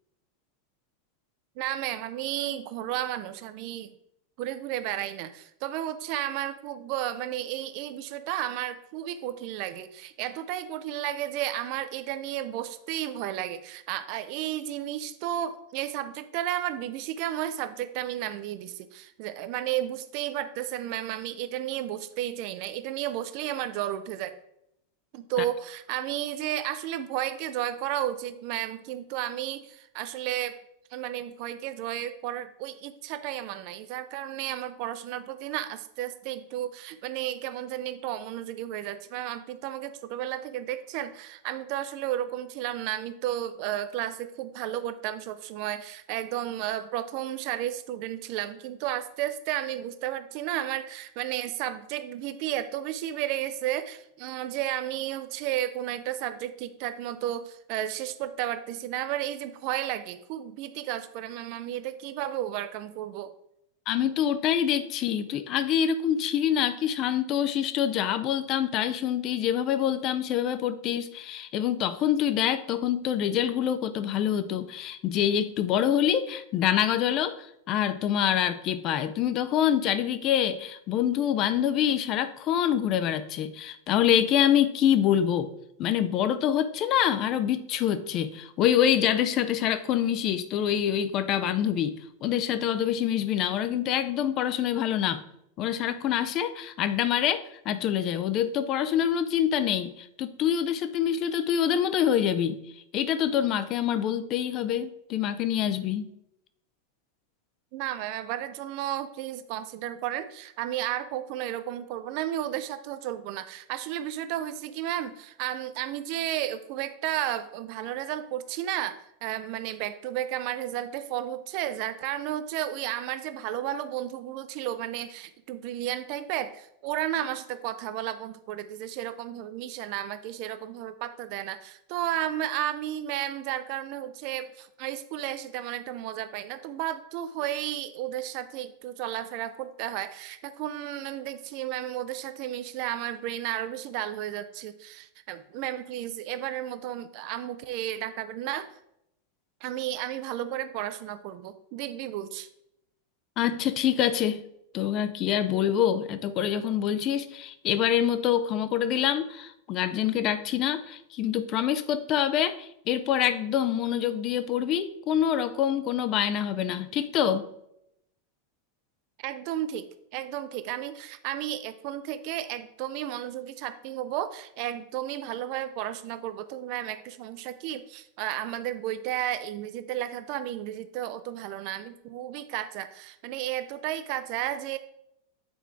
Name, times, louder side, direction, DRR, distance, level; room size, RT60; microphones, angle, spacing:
voice 1, 1.6-3.9 4.4-24.3 25.1-30.6 30.9-63.3 107.7-148.7 149.6-152.5 169.2-169.8 170.1-184.8, right 12 dB, 45° right, 12 dB, 0.5 m, -33 dB
voice 2, 63.9-85.5 85.8-95.2 95.6-102.6 102.9-106.1 153.4-154.4 154.7-167.5, left 10 dB, 35° left, 11 dB, 0.5 m, -26 dB
8.6 x 4.5 x 3.6 m, 0.77 s
figure-of-eight pair, 90°, 0 cm